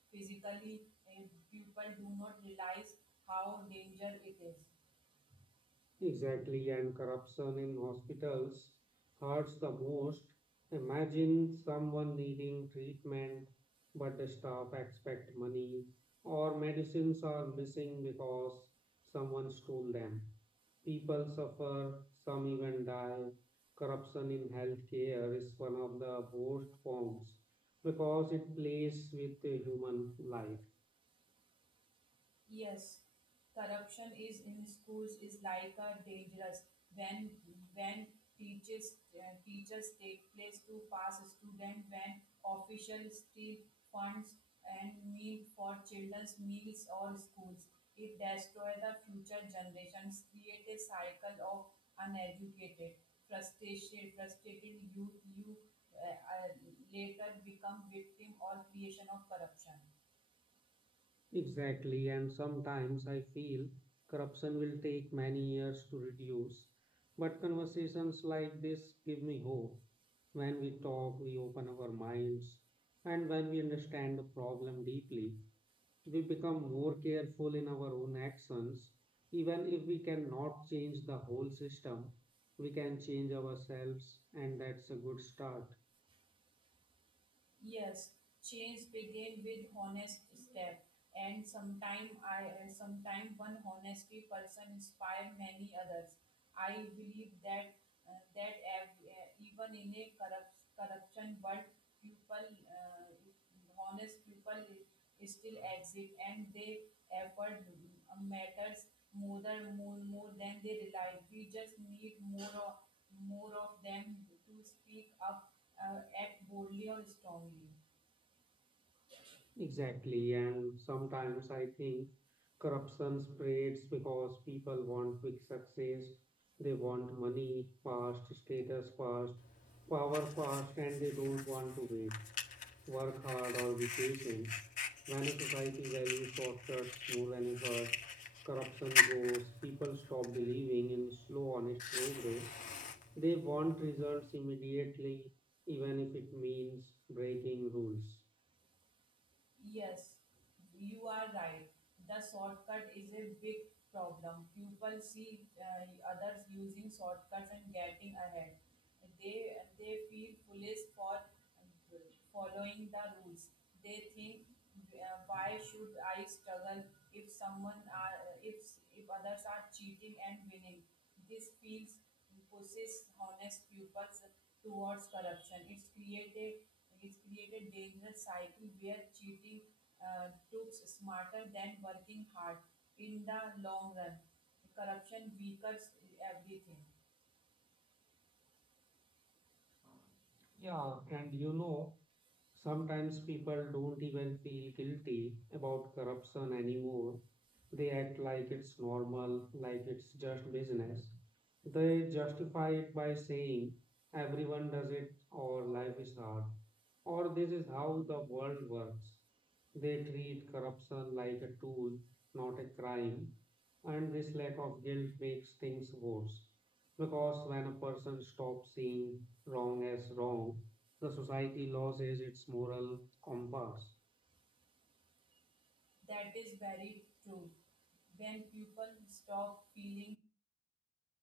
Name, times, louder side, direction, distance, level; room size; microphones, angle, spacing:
voice 1, 0.1-3.0 3.3-4.6 32.5-33.0 33.6-36.6 36.9-38.1 38.4-43.6 43.9-44.3 44.6-47.6 48.0-51.7 52.0-53.0 53.3-55.6 55.9-59.9 87.6-88.1 88.4-90.8 91.1-96.1 96.5-97.7 98.1-100.5 100.8-101.7 102.0-103.3 103.8-104.8 105.2-108.8 109.1-112.8 113.1-115.5 115.8-117.8 119.1-119.4 149.6-150.1 150.6-151.7 152.0-153.7 153.9-158.6 159.0-161.3 161.6-163.4 163.8-164.4 164.7-170.8 171.2-171.9 172.3-174.3 174.6-176.6 176.9-179.7 180.0-182.6 183.0-184.2 184.8-186.9 226.1-227.5 228.1-230.2, right 2 dB, 25° right, 1.1 m, -48 dB
voice 2, 6.0-8.8 9.2-10.3 10.7-13.5 13.9-15.9 16.2-18.7 19.0-20.3 20.8-23.4 23.8-27.4 27.8-30.6 61.3-63.8 64.1-66.7 67.2-69.8 70.3-72.6 73.0-75.4 76.1-78.9 79.3-82.1 82.6-85.7 119.6-122.1 122.6-126.2 126.6-129.4 129.9-132.2 132.9-134.6 135.1-138.0 138.4-142.6 143.2-145.3 145.7-148.2 189.8-190.0 190.6-191.9 192.5-197.2 197.7-201.2 201.6-203.7 204.1-206.6 207.1-209.2 209.7-212.0 212.3-213.3 213.8-216.5 217.0-220.6 221.0-223.9, right 1 dB, 10° right, 0.6 m, -41 dB
Fire, 129.4-144.4, left 6 dB, 40° left, 1.8 m, -42 dB
11.5 x 11.0 x 6.4 m
head